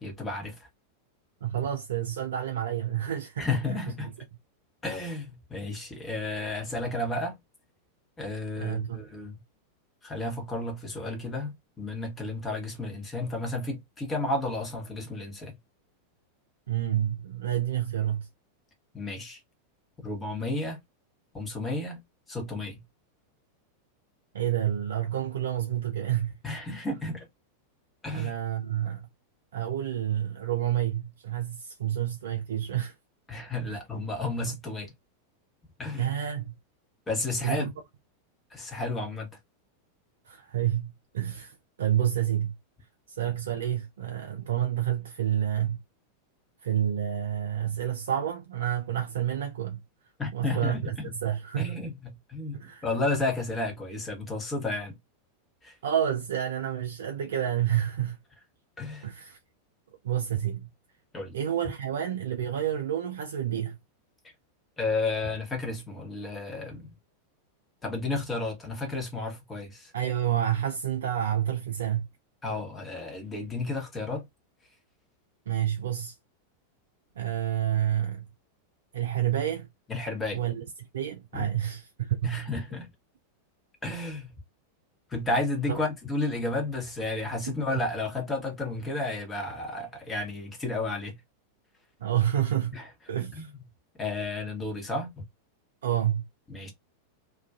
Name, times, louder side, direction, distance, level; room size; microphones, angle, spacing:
voice 1, 0.0-0.6 3.4-4.1 4.8-7.4 8.2-9.4 10.0-15.5 18.9-19.4 20.0-20.8 21.3-22.0 22.3-22.8 26.4-27.3 28.0-28.3 33.3-34.9 35.8-36.1 37.1-37.7 38.5-39.3 50.2-51.1 51.6-55.0 55.6-55.7 58.8-59.1 61.1-61.4 64.8-66.9 67.8-69.9 72.4-74.3 79.9-80.4 81.3-81.5 82.2-82.9 83.8-84.3 85.1-91.2 92.7-92.9 93.4-93.5 94.0-95.1 96.5-96.7, left 2 dB, 15° left, 0.9 m, -32 dB
voice 2, 1.4-3.9 8.6-9.0 16.7-18.3 24.3-26.3 28.1-29.1 29.5-32.9 33.7-33.8 36.0-36.6 37.4-37.7 40.3-42.6 43.1-45.8 46.6-49.8 50.3-51.8 52.5-52.8 55.8-58.2 59.0-59.4 60.0-60.7 61.3-63.8 69.9-72.1 75.5-76.2 77.2-78.3 78.9-79.7 80.3-80.6 80.9-82.5 85.7-85.8 92.0-92.8 93.1-93.5 95.8-96.2, right 10 dB, 60° right, 0.4 m, -29 dB
2.3 x 2.3 x 2.3 m
figure-of-eight pair, 90°, 0 cm